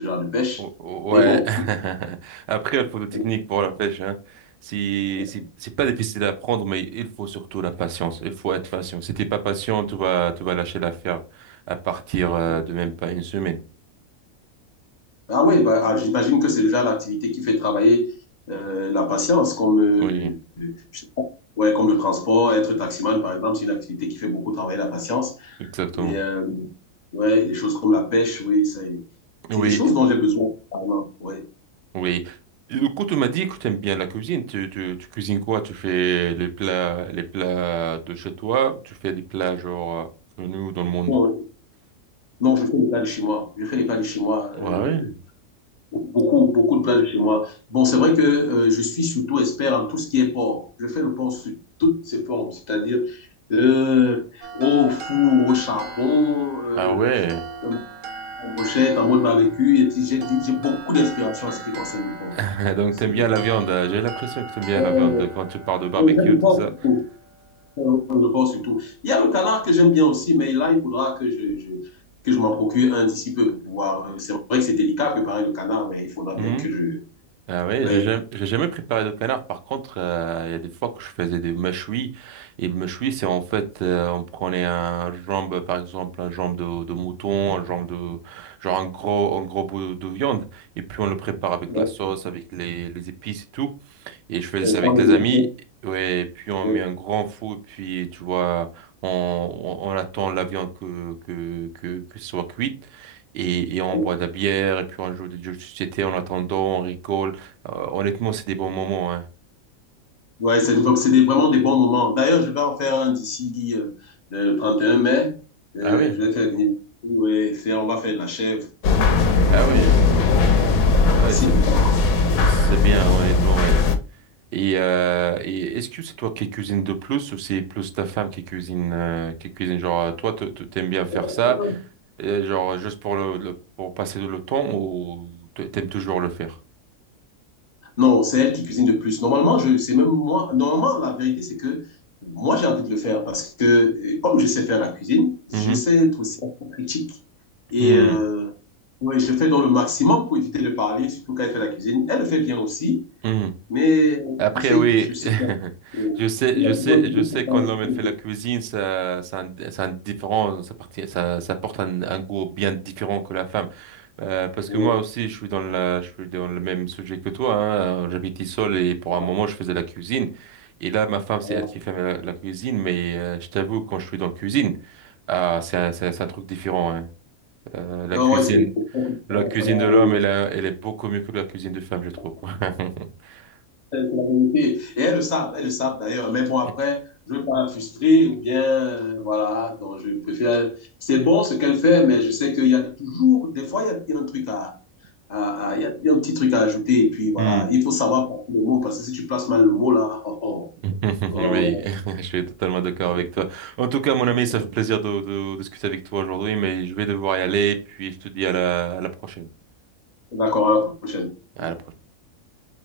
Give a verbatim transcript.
genre de pêche. O- Mais Ouais. bon, Après, il faut de technique pour la pêche, hein. C'est, c'est, c'est pas difficile à apprendre, mais il faut surtout la patience. Il faut être patient. Si t'es pas patient, tu vas, tu vas lâcher l'affaire à partir euh, de même pas une semaine. ah oui, bah, ah, j'imagine que c'est déjà l'activité qui fait travailler euh, la patience, comme, euh, Oui, je sais pas, ouais, comme le transport, être taximan, par exemple, c'est une activité qui fait beaucoup travailler la patience. Et exactement. euh, ouais, des choses comme la pêche, oui, c'est c'est des Oui, choses dont j'ai besoin, vraiment, ouais. oui. Du coup, tu m'as dit que tu aimes bien la cuisine. Tu, tu, tu cuisines quoi? Tu fais les plats, les plats de chez toi? Tu fais des plats genre euh, venus dans le monde? Ouais. Non, je fais les plats de chez moi. Je fais les plats de chez moi. Ouais, ouais. euh, beaucoup, beaucoup de plats de chez moi. Bon, c'est vrai que euh, je suis surtout expert en tout ce qui est porc. Je fais le porc sur toutes ses formes, c'est-à-dire euh, au four, au charbon, Ah euh, ouais. en brochette, en mode barbecue. Et puis, j'ai j'ai beaucoup d'inspiration en ce qui concerne le porc. Donc, t'aimes bien la viande. euh, J'ai l'impression que t'aimes bien la viande quand tu parles de Oui, barbecue, j'aime tout ça. beaucoup. Le porc surtout. Il y a le canard que j'aime bien aussi, mais là, il faudra que je, je- que je m'en procure un d'ici peu pour pouvoir. euh, C'est vrai que c'est délicat de préparer le canard, mais il faudra bien que Mhm. je. Ah ouais, j'ai Ouais. jamais, j'ai jamais préparé de canard. Par contre, euh, il y a des fois que je faisais des mâchouis. Et le mâchoui, c'est en fait, euh, on prenait un jambe, par exemple, un jambe de, de mouton, un jambe de, genre un gros, un gros bout de viande. Et puis on le prépare avec la sauce, avec les, les épices et tout. Et je faisais ça avec les amis. Ouais, et puis on met un grand fou. Et puis, tu vois, on, on, on attend la viande que, que, que, que soit cuite. Et, et on boit de la bière, et puis on joue des jeux de société en attendant, on rigole. Euh, honnêtement, c'est des bons moments, hein. Ouais, c'est c'est des- vraiment des bons moments. D'ailleurs, je vais en faire un d'ici euh, le trente et un mai. Ah Euh, je oui, vais faire venir. Ouais, faire, on va faire de la chèvre. ah oui, ouais, Si. c'est c'est bien, honnêtement, ouais. Et, euh, et est-ce que c'est toi qui cuisines de plus ou c'est plus ta femme qui cuisine, euh, qui cuisine, genre, euh, toi, tu tu- t'aimes bien faire ça, euh, genre, juste pour le, le- pour passer le temps ou t- t'aimes toujours le faire? Non, c'est elle qui cuisine le plus. Normalement, je, c'est même moi. Normalement, la vérité, c'est que moi, j'ai envie de le faire parce que, euh, comme je sais faire la cuisine, je Mhm. sais être aussi un peu critique. Et Mhm. euh, ouais, je fais dans le maximum pour éviter de parler, surtout quand elle fait la cuisine. Elle le fait bien aussi, Mhm. mais je Après, sais, je oui, sais faire. je sais, je sais, je sais quand l'homme elle fait la cuisine, ça, ça, a un ça a un différent, ça, partit- ça, ça apporte un, un goût bien différent que la femme. Euh, parce que moi aussi, je suis dans la, je suis dans le même sujet que toi, hein. J'habite seul et pour un moment, je faisais la cuisine. Et là, ma femme, c'est elle qui fait la, la cuisine, mais euh, je t'avoue, quand je suis dans la cuisine, ah, c'est un, c'est c'est un truc différent, hein. Euh, la Non, ouais, c'est cuisine, la cuisine de l'homme, elle, a- elle est beaucoup mieux que la cuisine de femme, je trouve. c'est la vérité. Et elles le savent, elles le savent d'ailleurs. Mais bon, après, je ne veux pas la frustrer ou bien, euh, voilà, donc je préfère. C'est bon ce qu'elle fait, mais je sais qu'il y a toujours, des fois, il y a, il y a un truc à. à- à- Il y a, il y a un petit truc à ajouter, et puis voilà, il faut savoir placer le mot, parce que si tu places mal le mot là, oh, oh, Oui, oh, je suis totalement d'accord avec toi. En tout cas, mon ami, ça fait plaisir de, de discuter avec toi aujourd'hui, mais je vais devoir y aller, puis je te dis à la, à la prochaine. d'accord, à la prochaine. À la prochaine.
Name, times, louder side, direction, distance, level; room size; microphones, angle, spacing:
voice 1, 0.0-0.6 1.1-1.4 3.1-3.2 5.4-5.5 15.3-18.1 18.5-21.0 21.6-25.6 25.9-26.7 27.1-29.0 29.6-31.4 41.1-41.4 42.4-45.1 46.0-57.1 57.6-57.8 58.4-62.4 63.0-63.2 64.7-65.3 66.0-67.0 67.8-71.8 72.2-77.0 77.8-78.1 91.7-91.9 94.6-95.4 96.6-96.8 103.9-104.1 110.4-113.9 114.3-115.4 115.7-116.7 117.0-118.7 119.4-119.9 121.0-122.0 122.9-123.1 131.2-131.7 138.0-141.8 142.2-147.2 147.7-148.5 149.0-153.0 153.7-155.5 156.0-156.1 156.5-157.9 164.7-164.9 169.1-169.3 171.4-171.7 178.1-178.7 178.9-180.1 183.9-187.0 187.3-190.8 191.0-194.7 195.3-200.7 201.3-201.9 203.1-203.2 210.3-211.3 211.6-211.7, left 3 dB, 45° left, 0.6 m, -21 dB
voice 2, 0.6-13.6 20.0-20.3 25.7-26.2 29.5-29.8 31.9-32.4 32.7-40.1 40.4-41.1 44.5-45.1 56.7-57.4 62.3-66.7 76.4-76.7 77.5-93.7 94.0-95.5 95.8-109.3 115.8-116.1 119.5-120.1 121.2-121.4 122.4-123.8 124.5-131.7 132.2-136.6 145.5-145.8 147.8-148.2 153.2-153.5 154.4-177.1 177.7-178.7 179.3-183.5 197.4-197.7 200.8-209.5 211.6-211.9, right 9 dB, 65° right, 0.6 m, -25 dB
sound 1, 54.4-67.6, right 4 dB, 80° right, 1.3 m, -38 dB
sound 2, 118.8-124.0, left 4 dB, 75° left, 1.0 m, -17 dB
3.9 x 3.0 x 3.0 m
omnidirectional pair, 1.5 m